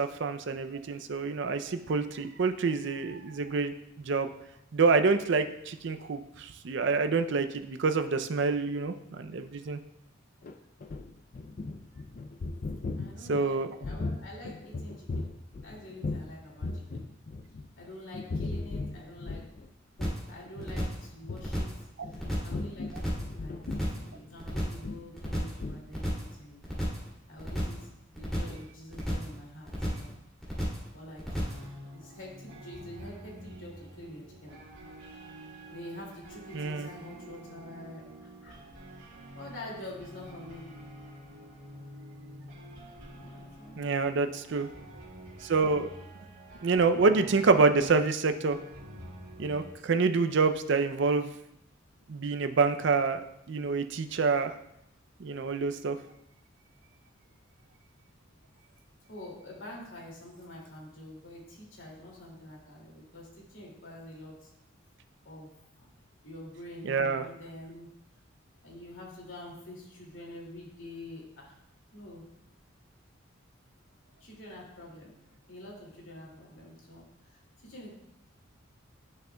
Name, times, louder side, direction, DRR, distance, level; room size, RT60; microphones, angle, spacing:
voice 1, 0.0-4.3 4.7-9.8 13.3-13.7 36.5-36.9 43.8-44.7 45.4-45.9 46.6-48.6 49.4-51.3 52.1-53.2 53.5-54.5 55.2-56.0 66.8-67.2, right 4 dB, 60° right, 9 dB, 0.5 m, -27 dB
sound 1, 10.4-16.3 16.6-17.8 18.1-19.7 20.0-20.1 20.5-20.7 21.2-21.5 22.0-25.3 25.6-25.8, left 3 dB, 40° left, 0.4 m, -37 dB
voice 2, 13.0-15.3 15.6-17.0 17.8-19.6 20.3-21.7 22.0-26.6 27.3-30.1 30.9-34.6 35.7-38.6 38.9-39.0 39.3-40.7 43.1-43.8 59.1-64.5 65.2-65.9 66.2-67.9 68.6-71.5 71.9-72.2 74.2-75.2 75.5-77.9, left 1 dB, 70° left, -3 dB, 2.4 m, -47 dB
sound 2, 20.0-20.3 20.6-21.1 21.4-21.8 22.1-22.6 22.9-23.3 23.6-24.1 24.4-24.9 25.1-25.6 25.9-26.3 26.6-27.1 27.4-27.8 28.1-28.6 28.9-29.4 29.7-30.1 30.4-30.9 31.2-31.6, equal, ahead, 2.6 m, -34 dB
sound 3, 31.2-49.7, right 1 dB, 90° right, 2.1 m, -48 dB
11.0 x 6.5 x 2.3 m, 0.81 s
head